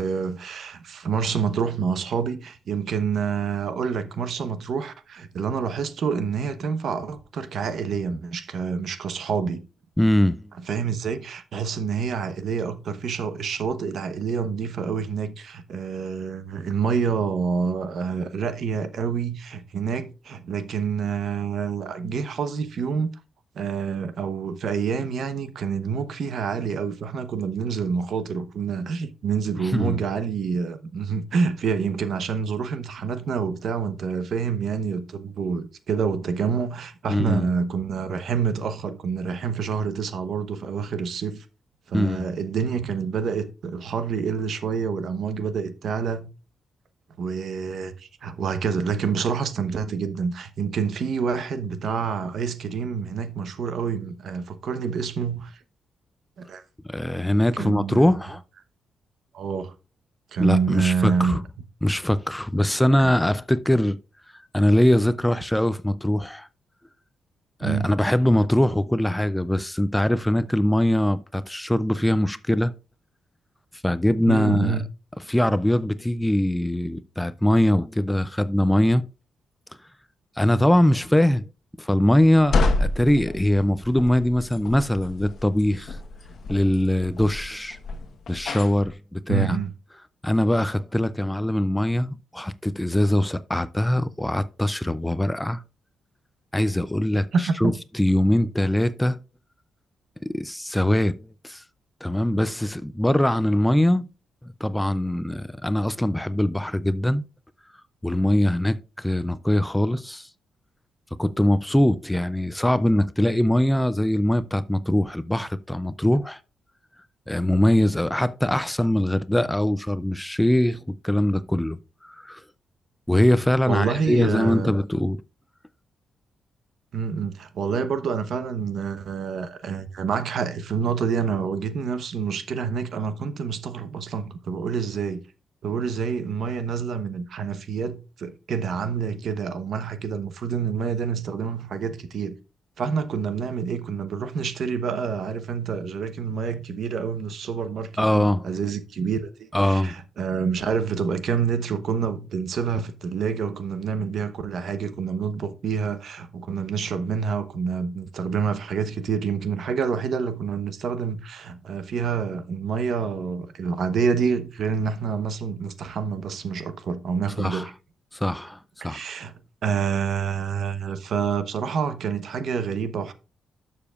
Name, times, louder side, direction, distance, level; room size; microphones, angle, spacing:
voice 1, 0.0-9.6 10.7-23.1 23.5-41.4 41.9-46.3 47.2-55.6 56.4-56.6 57.5-58.1 59.3-59.7 60.3-61.4 63.0-63.1 67.6-67.9 74.3-74.8 89.3-89.7 97.3-97.7 123.7-124.8 126.9-135.2 135.6-142.4 142.8-149.3 149.6-167.7 168.8-173.1, right 6 dB, 65° right, 0.9 m, -27 dB
voice 2, 10.0-10.4 29.6-30.0 37.1-37.5 41.9-42.2 56.9-58.4 60.4-61.4 61.8-64.0 64.5-66.5 67.6-72.7 73.8-74.8 75.3-79.0 80.4-81.5 81.8-86.0 86.5-87.8 88.3-89.6 90.2-95.6 96.5-99.2 100.3-101.6 102.0-104.0 104.4-107.3 108.0-110.3 111.2-116.4 117.3-122.4 123.1-125.2 148.0-148.5 149.5-149.9 167.4-167.7 168.1-168.6 168.8-169.0, left 1 dB, 5° left, 0.4 m, -22 dB
sound 1, 82.2-88.9, left 3 dB, 55° left, 1.1 m, -29 dB
12.0 x 6.9 x 2.4 m
cardioid pair, 125°, 0 cm